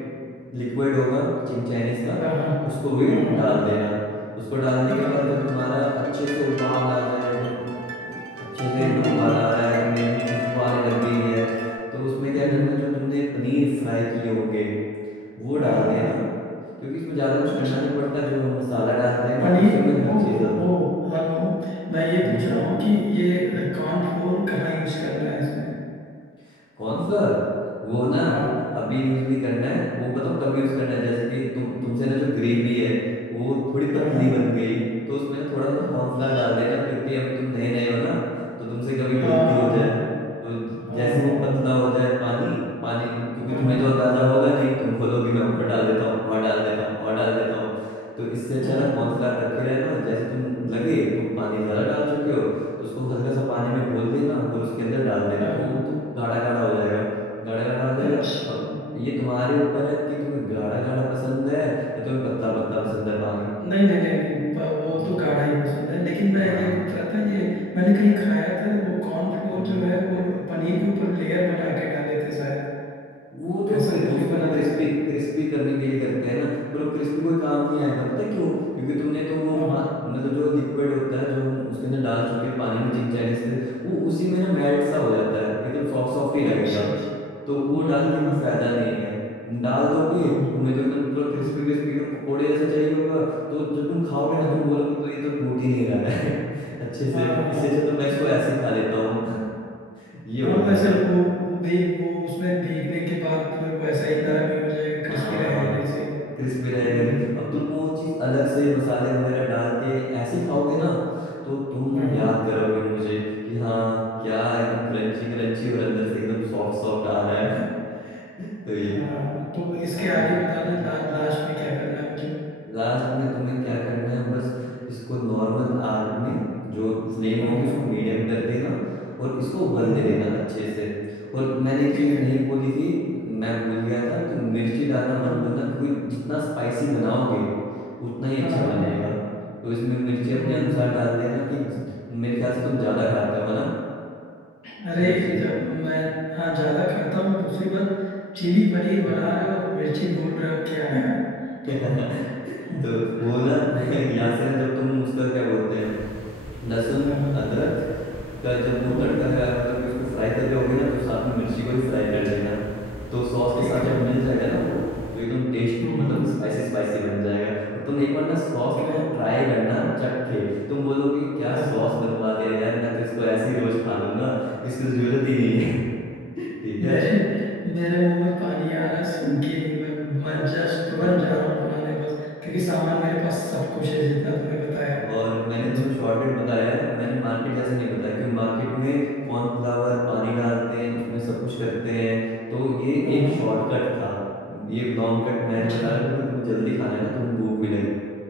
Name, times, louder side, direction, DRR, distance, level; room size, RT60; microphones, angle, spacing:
voice 1, 0.4-2.2 2.8-4.0 4.4-7.6 8.0-8.2 8.5-14.7 15.4-16.2 16.8-20.5 22.2-22.5 26.8-27.4 27.8-28.4 28.7-33.0 33.3-34.8 35.1-40.0 40.4-52.5 52.8-57.0 57.4-58.2 58.5-58.6 58.9-61.7 62.0-63.5 65.0-65.1 66.4-66.8 69.5-69.8 70.6-70.8 73.3-86.9 87.5-89.2 89.4-99.4 100.2-101.0 104.1-104.3 105.1-105.7 106.4-113.2 113.5-117.6 118.0-119.0 119.9-120.3 120.7-120.9 122.6-130.9 131.3-137.5 138.0-139.1 139.6-141.8 142.1-143.7 145.0-145.4 150.0-150.4 150.9-151.1 151.7-152.6 152.8-156.0 156.6-157.7 158.4-162.6 163.1-164.8 165.1-175.8 176.4-177.0 178.9-179.3 181.0-181.4 184.9-194.2 194.5-197.9, left 1 dB, 25° left, -9 dB, 0.5 m, -24 dB
voice 2, 2.2-2.5 3.1-3.4 4.9-5.4 8.7-9.2 12.3-12.7 15.6-16.0 17.5-17.9 19.4-25.7 28.2-28.5 33.9-34.3 35.8-35.9 36.3-36.4 39.2-40.1 40.9-41.6 43.5-43.8 48.6-49.0 55.4-55.8 58.0-58.8 63.6-72.6 73.7-74.8 79.5-79.8 86.4-86.9 87.7-88.6 90.1-90.5 91.3-91.6 94.2-94.7 97.1-98.4 100.4-106.2 106.8-107.4 111.9-112.3 118.9-122.3 127.4-127.7 129.7-130.1 131.9-132.3 135.2-135.4 138.4-138.9 140.3-141.1 144.6-151.2 151.8-152.0 152.7-152.8 153.6-153.9 157.0-157.4 158.9-159.2 163.6-164.0 165.8-166.2 168.6-169.0 171.5-171.8 176.8-185.0 185.6-185.9 193.0-193.4 195.5-196.0, left 1 dB, 85° left, -7 dB, 0.7 m, -24 dB
sound 1, 4.5-11.8, equal, 90° right, 0.3 m, -32 dB
sound 2, 155.8-165.2, equal, 30° right, 0.5 m, -37 dB
2.6 x 2.0 x 2.7 m, 2.2 s
head